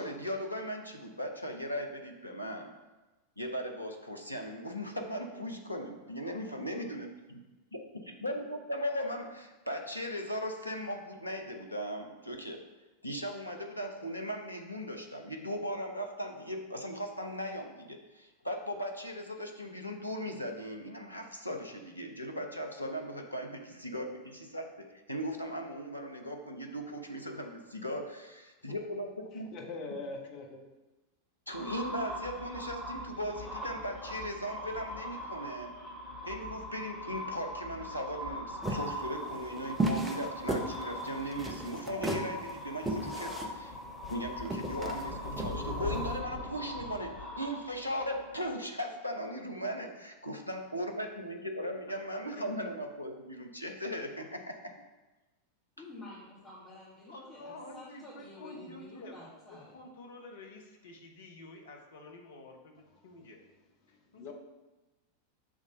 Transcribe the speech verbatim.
دیالوگای من چی بود؟ بچه‌ها یه رأی بدید به من، یه بره بازپرسی هم میگفت میخواد منو پوش کنه دیگه، نمیفهم نمیدونه. من گفتم آقا من بچه رضا رو سه ماه بود ندیده بودم جوکر، دیشب اومده بودن خونه من مهمون داشتم، یه دو بارم رفتم دیگه، اصلا میخواستم نیام دیگه. بعد با بچه رضا داشتیم بیرون دور میزدیم، اینم هفت سالشه دیگه، جلو بچه هفت سالم بخوای قایم بشی سیگار بکشی سخته. هم میگفتم اما اون رو نگاه کن، یه دو پک میزدم به سیگار دیگه. خلاصه تو این وضعیت ما نشستیم تو بازی، دیدم بچه رضام ولم نمیکنه، هی میگفت بریم این پارک منو سوار فرفره کن و اینا، هرچی رفتیم هرچی رفتیم نمیرسیم. گفتم آقا یه رای بدید به من جوکر، میگم جوکر یه بار این داره منو پوش میکنه، این فشار پوش از بنانی رو منه. گفتم قربت اینه که دارم میگم من میخوام برم از بازی بیرون چته. من میخوام برم بیرون که از صد تا اینو بدین بیرون بدتره. تو کنترل رئیس کشیدی یوی اسپنانی معارفه به چی میگه؟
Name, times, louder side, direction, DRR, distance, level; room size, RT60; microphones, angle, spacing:
voice 1, 0.0-2.7 3.4-7.4 7.7-12.6 13.0-27.5 27.7-29.5 31.5-35.7 36.3-43.7 44.1-54.7, equal, 85° left, 3 dB, 0.8 m, -38 dB
voice 2, 29.3-30.7 62.8-64.3, left 3 dB, 40° left, 1 dB, 1.2 m, -44 dB
sound 1, 31.5-48.5, left 1 dB, 5° left, 1.9 m, -41 dB
sound 2, 38.6-46.1, right 1 dB, 10° right, 0.8 m, -35 dB
voice 3, 55.8-59.8, left 2 dB, 20° left, -9 dB, 1.7 m, -50 dB
voice 4, 57.1-59.2 59.5-63.4 63.9-64.3, left 2 dB, 60° left, 3 dB, 1.0 m, -49 dB
6.2 x 3.6 x 5.4 m, 1.1 s
figure-of-eight pair, 90°, 0 cm